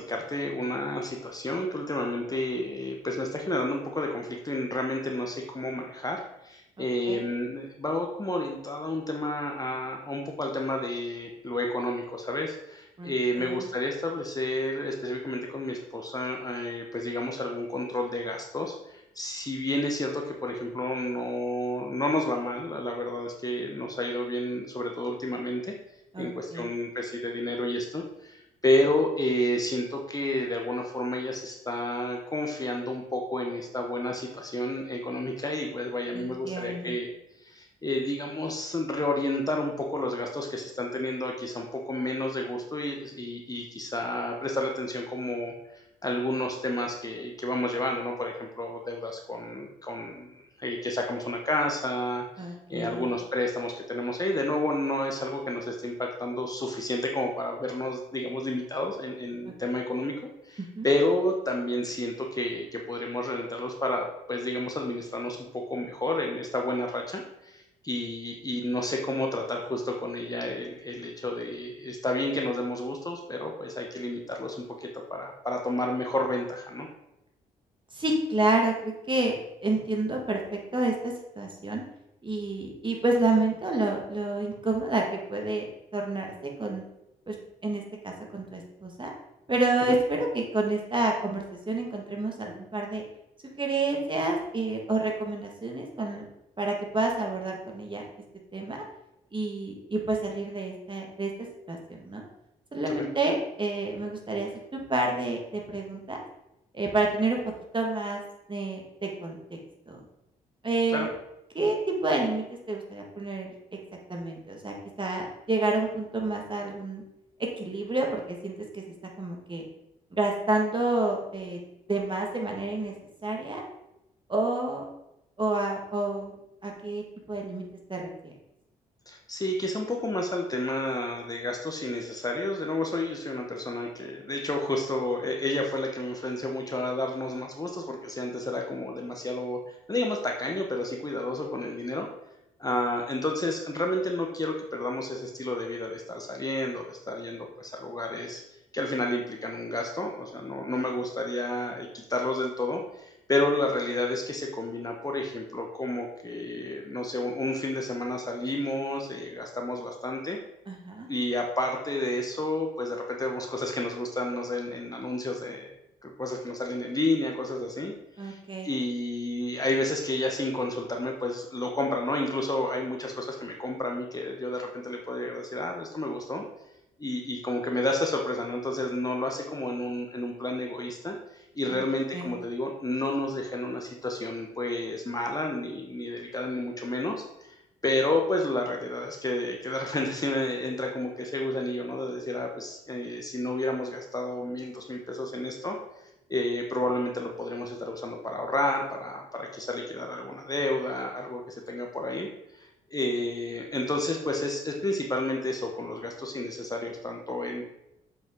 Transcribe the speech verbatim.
Platicarte una situación que últimamente, eh, pues, me está generando un poco de conflicto y realmente no sé cómo manejar. Okey, Em, va como orientada a un tema, a a un poco al tema de lo económico, ¿sabes? Eh, me okey, gustaría establecer específicamente con mi esposa, eh, pues, digamos, algún control de gastos. Si bien es cierto que, por ejemplo, no no nos va mal, la la verdad es que nos ha ido bien, sobre todo últimamente, en okey, cuestión, pues sí, de dinero y esto, pero, eh, siento que de alguna forma ella se está confiando un poco en esta buena situación económica y, pues, vaya, a mí me gustaría entiendo. que, eh, digamos, reorientar un poco los gastos que se están teniendo a quizá un poco menos de gusto y y y quizá prestarle atención como a algunos temas que que vamos llevando, ¿no? Por ejemplo, deudas con con, eh, que sacamos una casa, eh, Okey, algunos préstamos que tenemos ahí. De nuevo, no es algo que nos esté impactando suficiente como para vernos, digamos, limitados en en tema económico, ujú, pero también siento que que podremos reventarlos para, pues, digamos, administrarnos un poco mejor en esta buena racha. Y y no sé cómo tratar justo con ella el el hecho de, está bien que nos demos gustos, pero, pues, hay que limitarlos un poquito para para tomar mejor ventaja, ¿no? sí, claro, creo que entiendo perfecto esta situación y y, pues, lamento lo lo incómoda que puede tornarse con, pues, en este caso, con tu esposa, pero Ujú. espero que con esta conversación encontremos algún par de sugerencias, eh, o recomendaciones con para que puedas abordar con ella este tema y y, pues, salir de esta de esta situación, ¿no? Okey. Solamente, eh, me gustaría hacerte un par de de preguntas eh, para tener un poquito más de de contexto. Claro. Eh, ¿qué tipo de límites te gustaría poner exactamente? O sea, quizá llegar a un punto más a algún equilibrio, porque sientes que se está como que gastando, eh, de más de manera innecesaria, o o a o ¿a qué tipo de límites te refieres? Sí, quizá un poco más al tema de gastos innecesarios. De nuevo, soy soy una persona que, de hecho, justo e ella fue la que me influenció mucho a darnos más gustos, porque sí, antes era como demasiado, no digamos tacaño, pero sí cuidadoso con el dinero. Ah, entonces, realmente no quiero que perdamos ese estilo de vida de estar saliendo, de estar yendo, pues, a lugares que al final implican un gasto. O sea, no no me gustaría, eh, quitarlos del todo, pero la realidad es que se combina, por ejemplo, como que, no sé, un un fin de semana salimos, eh, gastamos bastante, Ajá, y aparte de eso, pues, de repente vemos cosas que nos gustan, no sé, en en anuncios de cosas que nos salen en línea, cosas así. okey, Y hay veces que ella sin consultarme, pues, lo compra, ¿no? Incluso hay muchas cosas que me compra a mí que yo de repente le puedo llegar a decir: "Ah, esto me gustó", y y como que me da esa sorpresa, ¿no? Entonces, no lo hace como en un en un plan egoísta, y realmente, como te okey, digo, no nos deja en una situación, pues, mala, ni ni delicada, ni mucho menos, pero, pues, la realidad es que que de repente sí me entra como que ese gusanillo, ¿no? De decir: "Ah, pues, eh, si no hubiéramos gastado mil dos mil pesos en esto, eh, probablemente lo podríamos estar usando para ahorrar, para para quizá liquidar alguna deuda, algo que se tenga por ahí". Eh, entonces, pues, es es principalmente eso, con los gastos innecesarios, tanto en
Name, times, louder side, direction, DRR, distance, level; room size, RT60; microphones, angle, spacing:
voice 1, 0.0-25.7 26.2-37.1 37.4-60.1 60.4-76.9 89.9-90.0 102.9-103.0 110.9-111.1 129.1-142.1 142.6-148.4 148.7-160.4 161.1-165.7 166.0-176.4 177.0-202.3 202.5-207.6, left 1 dB, 20° left, 2 dB, 1.3 m, -31 dB
voice 2, 6.8-7.3 13.0-13.7 26.1-26.7 36.1-37.0 52.4-53.1 59.4-59.5 60.6-60.9 77.9-81.8 82.2-85.7 85.9-86.8 87.3-87.4 87.6-89.1 89.5-93.0 93.6-96.3 96.6-98.0 98.5-98.8 99.3-101.3 101.7-102.2 102.7-106.2 106.7-107.4 107.7-108.2 108.5-109.6 109.9-110.0 110.6-111.1 111.5-113.5 114.1-117.0 117.6-119.6 120.1-121.6 121.9-122.9 123.2-123.6 124.3-124.8 125.4-128.3 160.7-161.1 168.2-168.7 181.7-181.8 182.1-182.3, right 2 dB, 25° right, 1 dB, 2.0 m, -29 dB
7.5 x 5.3 x 3.9 m, 0.86 s
hypercardioid pair, 45°, 18 cm